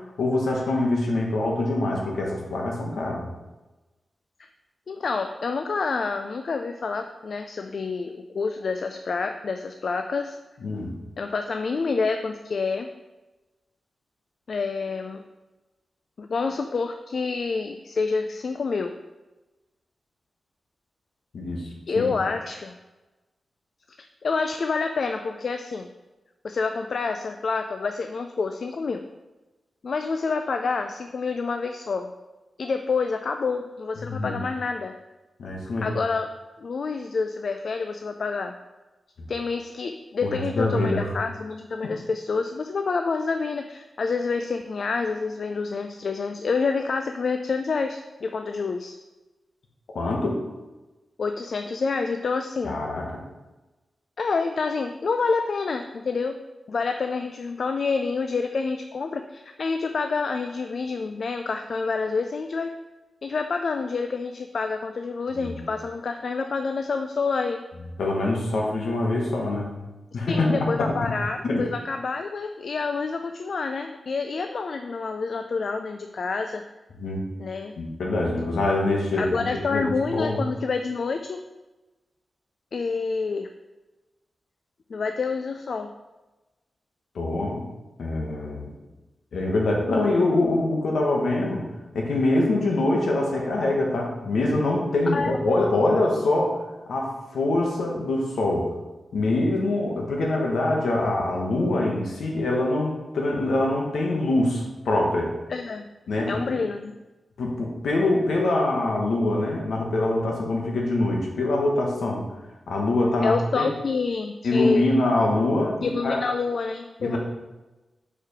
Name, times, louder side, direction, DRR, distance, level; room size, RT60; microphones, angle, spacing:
voice 1, 0.2-3.3 10.6-10.9 21.3-21.6 21.9-22.1 34.0-34.4 35.4-35.9 40.2-41.1 41.8-41.9 49.9-50.4 52.6-53.2 65.3-65.6 68.0-69.7 70.1-71.1 71.4-71.6 77.0-77.2 77.8-80.5 87.1-87.6 88.0-88.7 89.3-91.6 91.9-96.6 96.9-98.7 99.1-105.3 106.1-106.6 107.4-112.2 112.7-113.7 114.4-116.2 117.0-117.2, left 2 dB, 85° left, 0 dB, 1.1 m, -24 dB
voice 2, 4.9-10.4 11.2-12.9 14.5-15.2 16.2-19.0 21.9-22.7 24.0-25.9 26.4-29.0 29.8-32.1 32.6-34.9 35.8-36.3 36.6-38.5 39.3-49.0 51.2-52.8 54.2-56.4 56.7-62.7 63.2-67.6 70.3-76.6 77.4-77.7 79.2-81.4 82.7-83.5 84.9-85.9 95.1-95.3 105.5-105.8 106.3-106.9 113.2-114.9 115.8-117.2, left 4 dB, 70° left, 6 dB, 0.3 m, -28 dB
4.9 x 4.5 x 4.9 m, 1.1 s
cardioid pair, 45°, 0 cm